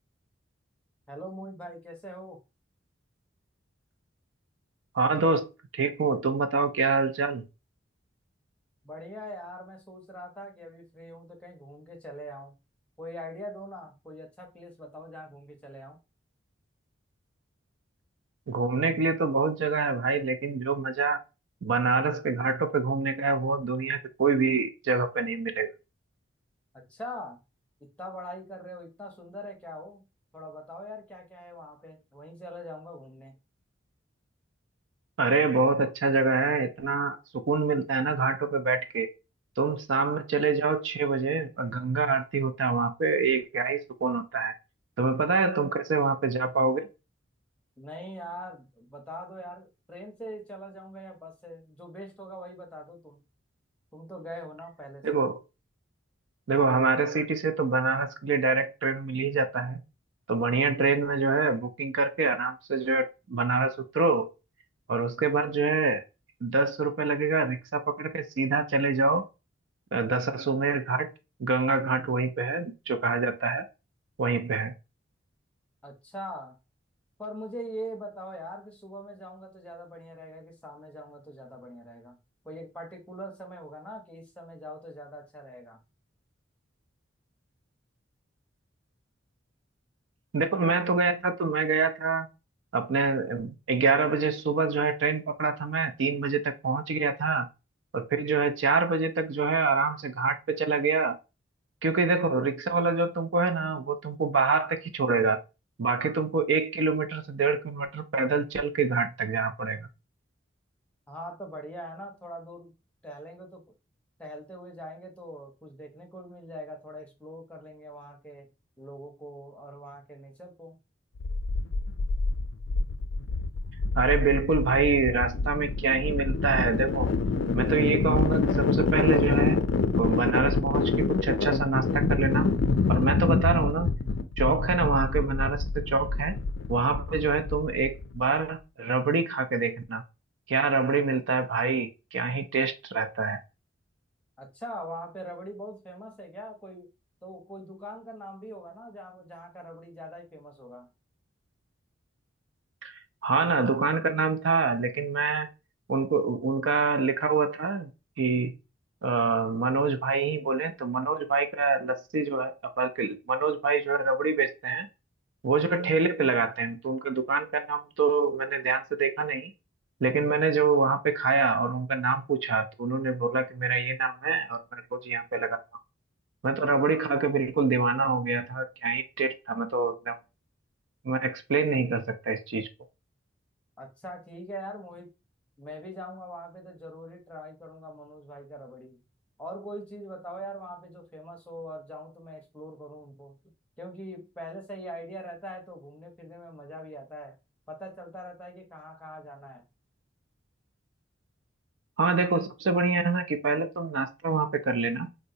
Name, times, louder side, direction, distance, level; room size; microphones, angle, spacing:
voice 1, 1.1-2.4 8.8-12.5 13.0-16.0 26.7-27.4 27.8-30.1 30.3-33.4 47.8-53.2 53.9-55.2 75.8-76.6 77.2-82.2 82.4-85.8 111.1-112.7 113.0-113.6 114.2-118.5 118.8-120.8 144.4-146.9 147.2-150.9 183.8-185.1 185.6-189.0 189.4-193.4 193.8-197.4 197.7-199.6, equal, 5° left, 0.7 m, -42 dB
voice 2, 4.9-5.5 5.7-7.4 18.5-21.2 21.6-25.7 35.2-37.2 37.5-39.1 39.6-44.5 45.0-46.9 55.0-55.4 56.5-59.8 60.3-64.3 64.9-66.0 66.4-69.2 69.9-71.1 71.4-73.6 74.2-74.7 90.3-92.3 92.7-97.5 97.9-101.1 101.8-105.4 105.8-109.8 124.0-127.1 127.5-129.6 130.0-132.5 132.9-133.9 134.4-135.6 135.9-136.3 136.7-140.0 140.5-143.4 152.8-152.9 153.2-155.5 155.9-157.9 158.2-158.5 159.0-164.9 165.4-169.5 170.0-175.6 176.4-180.2 181.0-182.7 202.0-205.1, right 4 dB, 85° right, 0.5 m, -26 dB
sound 1, 121.2-138.2, left 4 dB, 80° left, 0.4 m, -26 dB
3.6 x 2.1 x 2.7 m
head